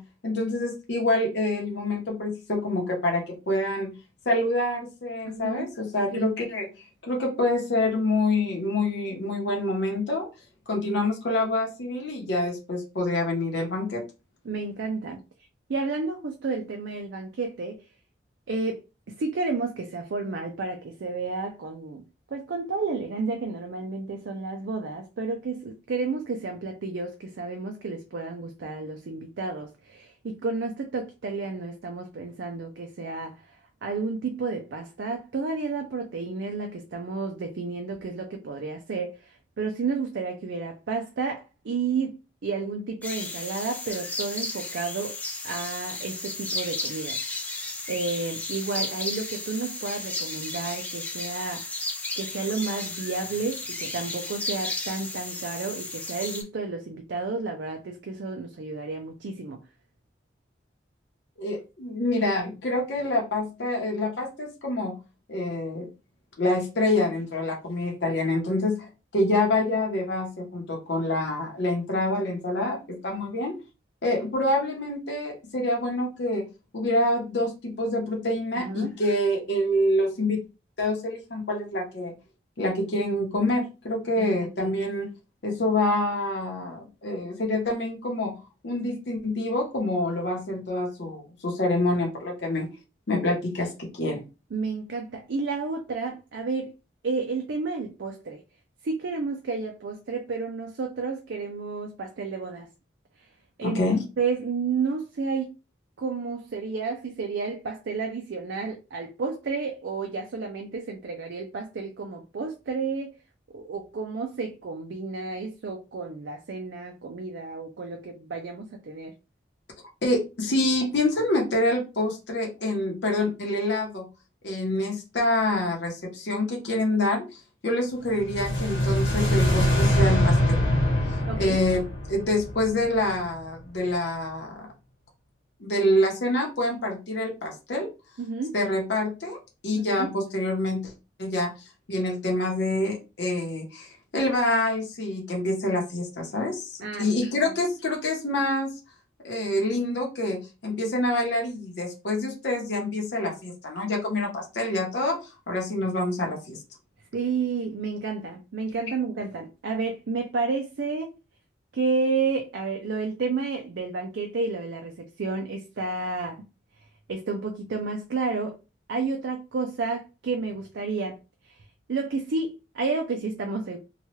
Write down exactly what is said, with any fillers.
Entonces, es igual, eh, el momento preciso como que para que puedan saludarse, ¿sabes? O sea, creo que creo que puede ser muy muy muy buen momento. Continuamos con la boda civil y ya después podría venir el banquete. Me encanta. Y hablando justo del tema del banquete, eh, sí queremos que sea formal para que se vea con, pues, con toda la elegancia que normalmente son las bodas, pero que queremos que sean platillos que sabemos que les puedan gustar a los invitados. Y con nuestro toque italiano estamos pensando que sea algún tipo de pasta. Todavía la proteína es la que estamos definiendo qué es lo que podría ser, pero sí nos gustaría que hubiera pasta y, y algún tipo de ensalada, pero todo enfocado a este tipo de comida. Eh, igual, ahí lo que tú nos puedas recomendar que sea, que sea lo más viable y que tampoco sea tan tan caro y que sea el gusto de los invitados, la verdad es que eso nos ayudaría muchísimo. Eh, mira, creo que la pasta, la pasta es como eh, la estrella dentro de la comida italiana, entonces que ya vaya de base junto con la, la entrada, la ensalada, está muy bien. Eh, probablemente sería bueno que hubiera dos tipos de proteína uh-huh. y que el, los invitados elijan cuál es la que, la que quieren comer. Creo que también eso va, eh, sería también como un distintivo, como lo va a hacer toda su, su ceremonia, por lo que me, me platicas que quieren. Me encanta. Y la otra, a ver, eh, el tema del postre. Sí queremos que haya postre, pero nosotros queremos pastel de bodas. Okay. Entonces, no sé ahí cómo sería, si sería el pastel adicional al postre o ya solamente se entregaría el pastel como postre o, o cómo se combina eso con la cena, comida o con lo que vayamos a tener. Eh, si piensan meter el postre, en, perdón, el helado en esta recepción que quieren dar, yo les sugeriría que entonces el postre sea el pastel. Okay. Eh, después de la, de la de la cena pueden partir el pastel, uh-huh. se reparte y ya uh-huh. posteriormente ya viene el tema de eh, el vals y que empiece la fiesta, ¿sabes? Uh-huh. Y, y creo que es, creo que es más eh, lindo que empiecen a bailar y después de ustedes ya empiece la fiesta, ¿no? Ya comieron pastel, ya todo, ahora sí nos vamos a la fiesta. Sí, me encanta, me encanta, me encanta. A ver, me parece que, a ver, lo del tema del banquete y lo de la recepción está, está un poquito más claro. Hay otra cosa que me gustaría. Lo que sí, hay algo que sí estamos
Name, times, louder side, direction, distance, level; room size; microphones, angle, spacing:
voice 1, 0.0-3.9 4.3-6.7 7.0-10.3 10.7-14.0 61.4-65.0 65.3-65.9 66.4-68.9 69.1-73.6 74.0-76.5 76.7-80.4 80.8-82.1 82.6-85.1 85.4-88.3 88.6-92.7 93.1-94.2 103.6-104.0 120.0-124.1 124.4-130.6 131.4-131.8 132.1-134.7 135.6-137.9 138.5-139.4 139.6-140.9 141.2-148.7 149.2-156.6, left 1 dB, 65° left, 0.8 m, -26 dB
voice 2, 5.2-5.7 6.1-6.3 14.5-15.2 15.7-17.8 18.5-18.8 19.2-22.0 22.3-33.3 33.8-39.1 39.6-42.1 42.4-45.1 45.4-47.2 47.9-51.6 52.2-59.6 78.6-78.9 84.2-84.7 94.5-96.7 97.0-98.4 98.8-102.7 103.6-103.8 104.2-105.5 106.0-113.1 113.5-119.1 131.3-131.6 138.2-138.5 139.8-140.1 146.8-147.3 157.1-161.1 161.7-164.9 165.2-166.4 167.1-168.6 168.9-171.2 171.5-171.6 171.9-173.8, right 4 dB, 75° right, 0.4 m, -31 dB
sound 1, 43.0-56.4, left 2 dB, 10° left, 0.4 m, -34 dB
sound 2, 128.1-133.3, equal, 90° left, 1.3 m, -23 dB
2.9 x 2.3 x 3.0 m
head